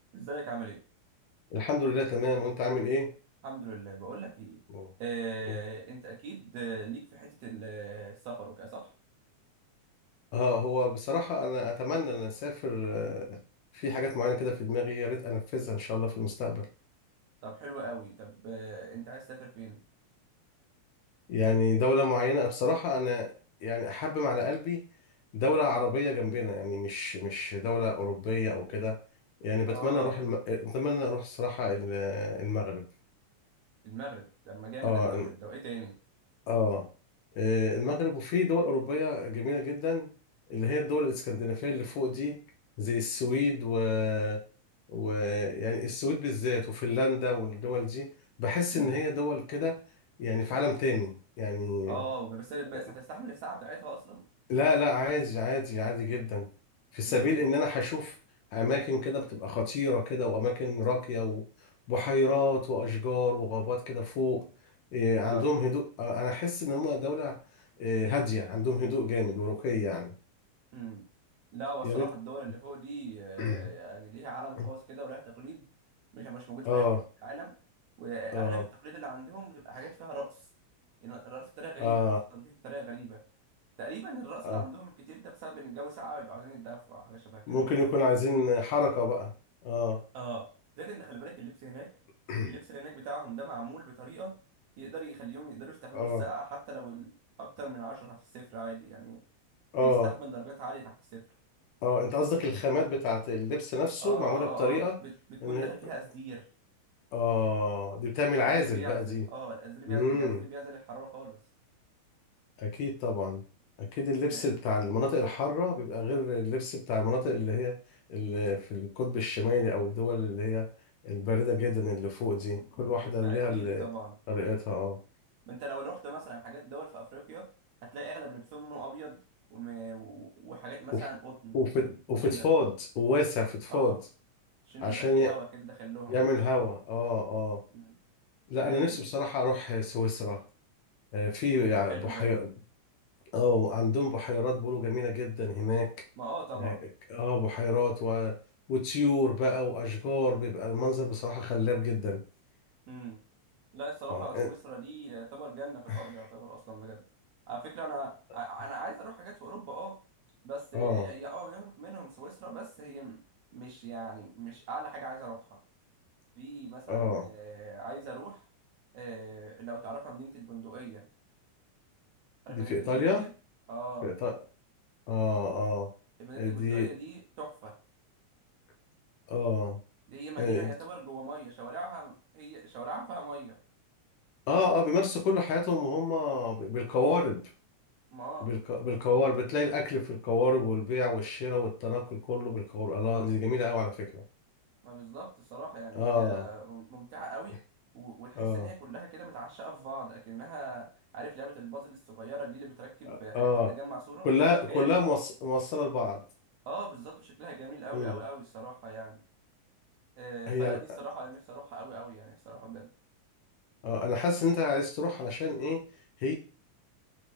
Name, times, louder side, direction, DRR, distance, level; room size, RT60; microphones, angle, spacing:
voice 1, 0.1-0.8 3.4-4.6 5.0-8.9 17.4-19.8 29.7-30.2 33.8-35.9 48.7-49.0 51.9-54.2 57.0-57.5 65.2-65.5 70.7-71.0 71.5-75.6 76.1-76.9 77.2-77.5 78.0-80.4 81.0-83.2 83.8-87.9 90.1-90.5 90.8-91.9 92.4-94.3 94.8-97.1 97.4-99.2 99.8-101.2 104.0-106.4 108.4-111.4 114.3-114.5 123.2-124.1 125.5-127.5 127.8-129.2 129.5-131.6 132.2-132.5 133.7-133.9 134.7-136.2 137.7-137.9 138.6-139.0 141.7-142.3 146.2-146.8 152.9-153.2 153.7-157.0 157.5-159.9 160.4-163.2 163.5-165.4 166.4-168.4 168.9-171.0 172.5-173.3 173.7-174.1 176.2-177.7 180.1-183.6 188.1-188.5 194.8-197.6 197.9-200.9 201.1-204.3 204.7-204.9 206.7-209.2 210.2-212.9, right 3 dB, 70° right, 0 dB, 1.6 m, -41 dB
voice 2, 1.5-3.1 4.7-4.9 5.5-5.6 10.3-13.4 13.7-16.7 21.3-23.3 23.6-24.8 25.3-29.0 29.4-32.8 34.8-35.3 36.5-36.9 37.4-40.1 40.5-42.4 42.8-44.4 44.9-48.1 48.4-49.8 50.2-52.0 54.5-56.5 56.9-58.1 58.5-61.4 61.9-64.5 64.9-67.4 67.8-70.1 71.8-72.1 73.4-73.6 74.6-74.7 76.7-77.0 78.3-78.7 81.8-82.2 84.4-84.6 87.5-89.3 89.6-90.0 92.3-92.5 95.9-96.2 99.7-100.1 101.8-105.0 105.4-105.7 107.1-109.2 109.9-110.4 112.6-113.4 113.8-117.8 118.1-120.7 121.0-123.9 124.3-125.0 130.9-131.1 131.5-134.0 134.8-135.3 136.1-137.6 138.5-140.4 141.1-142.5 143.3-145.9 146.6-146.8 147.1-148.4 148.7-152.2 154.1-154.5 155.9-156.0 160.7-161.1 166.9-167.3 172.5-173.2 174.0-174.3 175.1-175.9 176.4-176.9 179.3-179.8 180.4-180.7 184.5-187.4 188.4-194.2 195.9-196.5 198.4-198.7 203.1-203.7 204.3-206.2 207.9-208.2 210.5-210.8 213.8-215.8 216.2-216.4, left 3 dB, 80° left, 2 dB, 1.8 m, -29 dB
5.2 x 2.0 x 3.1 m, 0.36 s
omnidirectional pair, 3.3 m